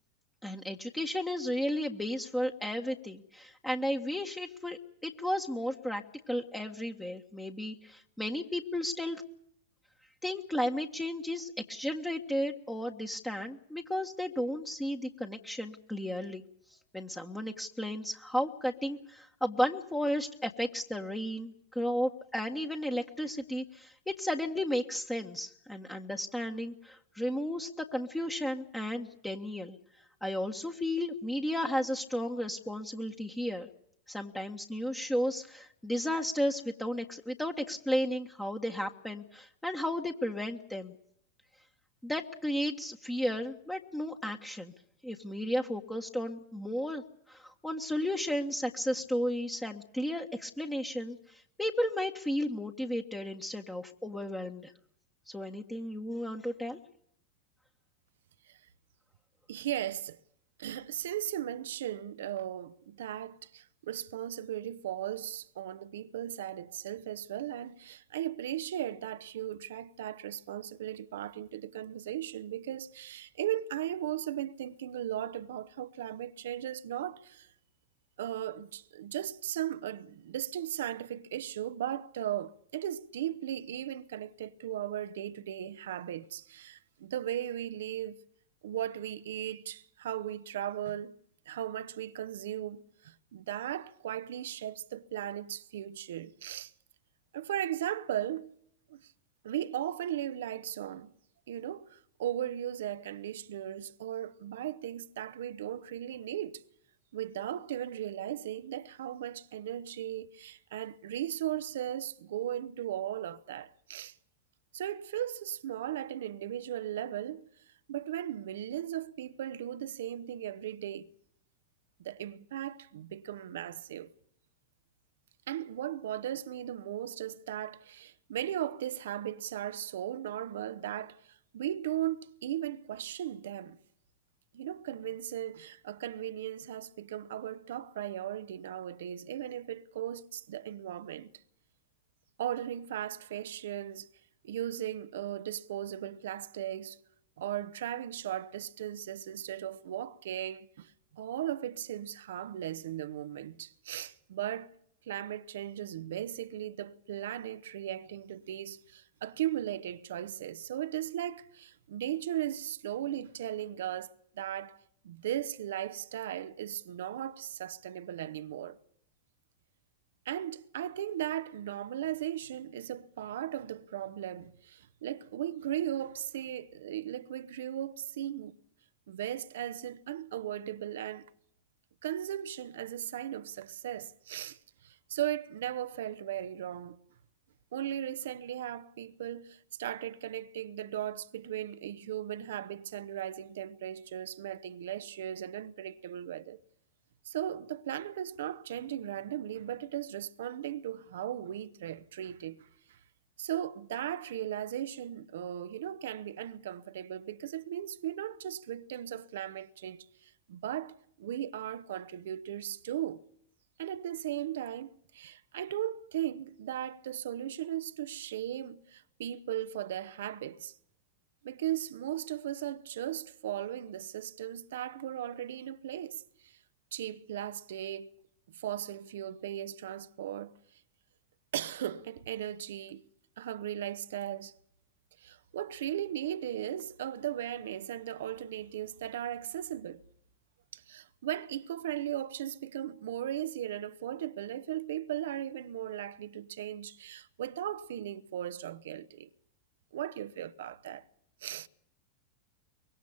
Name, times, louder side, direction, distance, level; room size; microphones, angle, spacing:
voice 1, 0.4-9.2 10.2-16.4 16.9-29.8 30.2-33.7 34.1-40.9 42.0-44.7 45.0-54.7 55.3-56.8, equal, 5° left, 1.6 m, -34 dB
voice 2, 59.5-60.2 60.6-77.5 78.2-88.2 88.6-91.2 91.5-96.7 97.3-98.6 98.9-99.1 99.4-101.1 101.5-106.6 107.1-114.1 114.7-117.5 117.9-121.1 122.0-124.1 125.5-133.8 134.5-141.3 142.4-144.1 144.4-147.0 147.4-154.7 155.1-168.8 170.2-178.6 179.1-181.3 182.0-187.0 187.7-196.6 197.2-203.0 203.4-213.2 213.8-220.7 221.4-226.6 226.9-228.1 228.5-230.5 231.5-233.0 233.4-234.5 235.2-240.0 240.7-249.3 249.9-251.0 251.4-251.7, right 11 dB, 60° right, 1.0 m, -37 dB
24.0 x 22.5 x 6.7 m
figure-of-eight pair, 90°, 0 cm